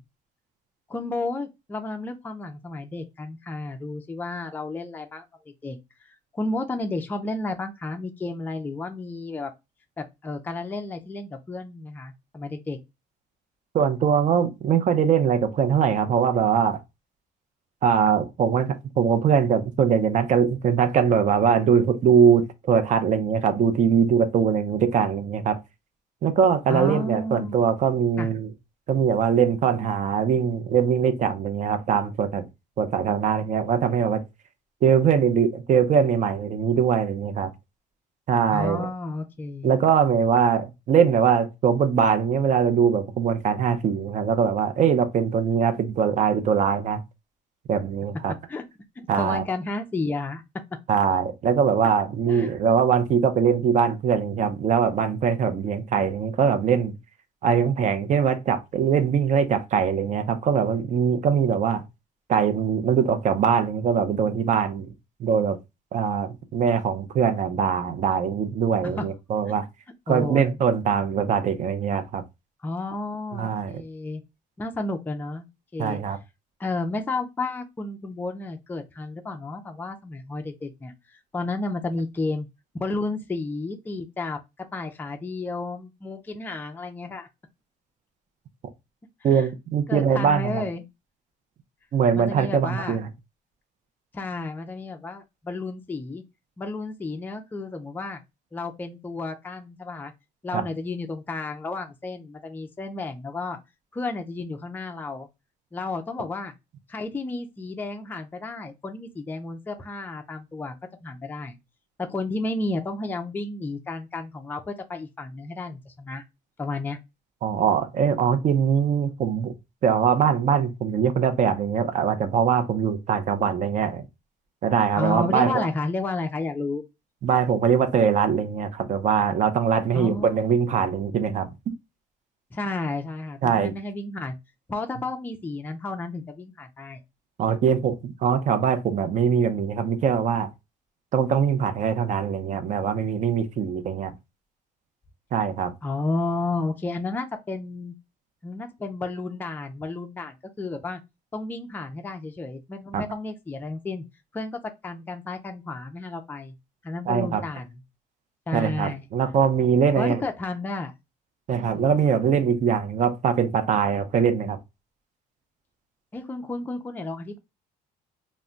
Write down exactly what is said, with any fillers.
คุณโบ๊ทเรามาเรื่องความหลังสมัยเด็กกันค่ะดูสิว่าเราเล่นอะไรบ้างตอนเด็กๆคุณโบ๊ทตอนเด็กๆชอบเล่นอะไรบ้างคะมีเกมอะไรหรือว่ามีแบบแบบเอ่อการละเล่นอะไรที่เล่นกับเพื่อนไหมคะสมัยเด็กส่วนตัวก็ไม่ค่อยได้เล่นอะไรกับเพื่อนเท่าไหร่ครับเพราะว่าแบบว่าอ่าผมกับผมกับเพื่อนจะส่วนใหญ่จะนัดกันจะนัดกันแบบว่าว่าดูดูโทรทัศน์อะไรเงี้ยครับดูทีวีดูการ์ตูนอะไรอย่างเงี้ยด้วยกันอะไรเงี้ยครับแล้วก็การๆอ๋อละเล่นเนี่ยส่วนตัวก็มีค่ะก็มีแบบว่าเล่นซ่อนหาวิ่งเล่นวิ่งเล่นจับอะไรเงี้ยครับตามสวนสาสวนสาธารณะอะไรเงี้ยก็ทำให้แบบว่าเจอเพื่อนอื่นๆเจอเพื่อนใหม่ๆอะไรอย่างนี้ด้วยอะไรเงี้ยครับใช่ อ๋อโอเคแล้วก็หมายว่าเล่นแบบว่าสวมบทบาทอย่างเงี้ยเวลาเราดูแบบกระบวนการห้าสีนะครับแล้วก็แบบว่าเอ้ยเราเป็นตัวนี้นะเป็นตัวร้ายเป็นตัวร้ายนะแบบนี้ครับใช่ประมาณการห้าสี่อะใช่แล้วก็แบบว่ามีแบบว่าบางทีก็ไปเล่นที่บ้านเพื่อนอย่างเงี้ยครับแล้วแบบบ้านเพื่อนเขาแบบเลี้ยงไก่อย่างเงี้ยก็แบบเล่นอะไรแผงๆเช่นว่าจับเล่นวิ่งไล่จับไก่อะไรเงี้ยครับก็แบบว่ามีก็มีแบบว่าไก่มันมันหลุดออกจากบ้านอะไรเงี้ยก็แบบไปโดนที่บ้านโดนแบบอ่าแม่ของเพื่อนอ่ะด่าด่าอย่างนี้ด้วยอย่างเงี้ยก็ว่า โอ้ก็เล่นตนตามภาษาเด็กอะไรเงี้ยครับอ๋อใช่โอเคน่าสนุกเลยเนาะโอเคใช่ครับเออไม่ทราบว่าคุณคุณโบ๊ทเนี่ยเกิดทันหรือเปล่าเนาะแต่ว่าสมัยออยเด็กๆเนี่ยตอนนั้นเนี่ยมันจะมีเกมบอลลูนสีตีจับกระต่ายขาเดียวงูกินหางอะไรเงี้ยค่ะ เกมมีเกมอะไรเกิดทันบ้างนะครับไหมเอ่ยมันเหมือนเหมือนทันจะมีแบบว่า แค่บางเกมใช่ มันจะมีแบบว่าบอลลูนสีบอลลูนสีเนี่ยก็คือสมมุติว่าเราเป็นตัวกั้นใช่ป่ะคะคเรารับเนี่ยจะยืนอยู่ตรงกลางระหว่างเส้นมันจะมีเส้นแบ่งแล้วก็เพื่อนเนี่ยจะยืนอยู่ข้างหน้าเราเราอะต้องบอกว่าใครที่มีสีแดงผ่านไปได้คนที่มีสีแดงบนเสื้อผ้าตามตัวก็จะผ่านไปได้แต่คนที่ไม่มีอะต้องพยายามวิ่งหนีการกันของเราเพื่อจะไปอีกฝั่งหนึ่งให้ได้ถึงจะชนะประมาณเนี้ยอ๋ออ๋อเอออ๋อเกมนี้ผมแต่ว่าบ้านบ้านผมจะเรียกคนละแบบอย่างเงี้ยอาจจะเพราะว่าผมอยู่ต่างจังหวัดอะไรเงี้ยก็ได้ครับอ๋อแบบว่าบ้านผมเรียกว่าอะไรคะเรียกว่าอะไรคะอยากรู้บ้านผมเขาเรียกว่าเตยรัดอะไรเงี้ยครับแบบว่าเราต้องรัดไม่อ๋อ ให้อยู่คนหนึ่งวิ่งผ่านอย่างนี้ใช่ไหมครับใช่ใช่ค่ะต้องให้ไม่ใช่ให้วิ่งผ่านเพราะจะต้องมีสีนั้นเท่านั้นถึงจะวิ่งผ่านได้อ๋อเกมผมอ๋อแถวบ้านผมแบบไม่มีแบบนี้นะครับมีแค่ว่าต้องต้องวิ่งผ่านให้ได้เท่านั้นอะไรเงี้ยแบบว่าไม่มีไม่มีสีอะไรเงี้ยใช่ครับอ๋อโอเคอันนั้นน่าจะเป็นอันนั้นน่าจะเป็นบอลลูนด่านบอลลูนด่านก็คือแบบว่าต้องวิ่งผ่านให้ได้เฉยๆไม่ต้องไม่ต้องครับเรียกเสียอะไรทั้งสิ้นเพื่อนก็จะกันกันซ้ายกันขวาไม่ให้เราไปอันนั้นบอลลูใช่ครับนด่านใช่ใช่ครับแล้วก็มีเล่นอะไร เฮ้ยเกิดทันได้ใช่ครับแล้วก็มีแบบเล่นอีกอย่างหนึงก็ปลาเป็นปลาตายครับเคยเล่นไหมครับเอ้ยคุณคุณคุณคุณไหนลองอธิบาย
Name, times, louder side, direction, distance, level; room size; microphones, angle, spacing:
voice 1, 0.9-5.3 5.6-5.8 6.1-9.5 10.0-12.8 26.7-27.6 28.2-28.3 38.5-39.8 48.5-48.6 49.0-50.4 52.3-52.5 68.8-69.1 70.1-70.6 72.6-74.2 74.6-76.0 76.6-82.5 82.8-84.4 84.7-87.3 89.3-89.5 89.9-90.8 92.1-93.0 94.1-96.2 96.6-98.2 98.5-100.1 100.4-103.6 103.9-105.3 105.7-106.5 106.9-110.7 111.0-111.6 112.1-116.2 116.6-117.0 125.0-126.8 129.9-130.3 132.5-134.3 134.7-137.0 145.8-147.9 148.4-151.0 151.3-154.0 154.3-156.5 156.8-157.8 158.5-159.1 160.0-160.9 166.1-167.4, left 2 dB, 10° left, 0.4 m, -32 dB
voice 2, 13.7-16.8 17.8-25.6 26.2-28.5 28.9-32.5 32.8-34.2 34.8-37.5 38.3-38.9 39.6-47.0 47.7-48.3 49.1-49.4 50.9-57.0 57.4-61.8 62.3-64.9 65.2-65.6 65.9-69.7 70.1-72.2 73.3-73.8 75.8-76.2 89.2-90.6 91.9-93.1 100.5-100.6 117.4-119.5 119.8-124.0 124.6-125.7 127.2-131.7 133.4-133.7 137.4-140.5 141.1-144.1 145.3-145.7 152.9-153.0 157.1-157.4 158.5-160.2 161.5-164.6, right 7 dB, 45° right, 0.5 m, -22 dB
2.2 x 2.1 x 3.7 m
cardioid pair, 110°, 17 cm